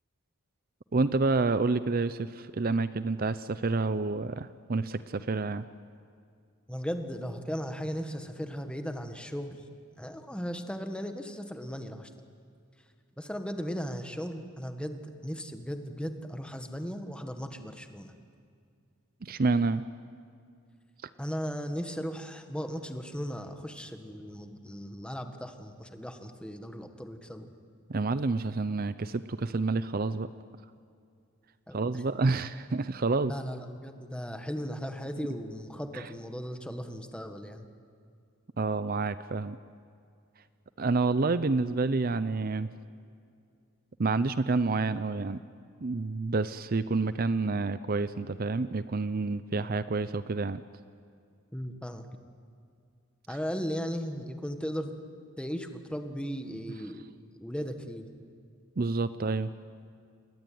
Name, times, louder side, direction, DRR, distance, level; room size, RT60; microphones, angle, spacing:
voice 1, 0.9-5.6 19.2-19.8 27.9-30.3 31.7-33.3 35.9-36.0 38.6-39.6 40.8-42.7 44.0-45.4 45.8-50.6 58.8-59.5, right 3 dB, 45° right, 13 dB, 0.6 m, -28 dB
voice 2, 6.7-9.6 10.0-12.1 13.2-18.1 21.2-27.5 31.7-32.0 33.3-37.6 51.5-52.1 53.3-54.9 55.4-57.0 57.4-58.1, equal, 5° left, 6 dB, 1.6 m, -37 dB
29.0 x 21.5 x 9.4 m, 2.3 s
head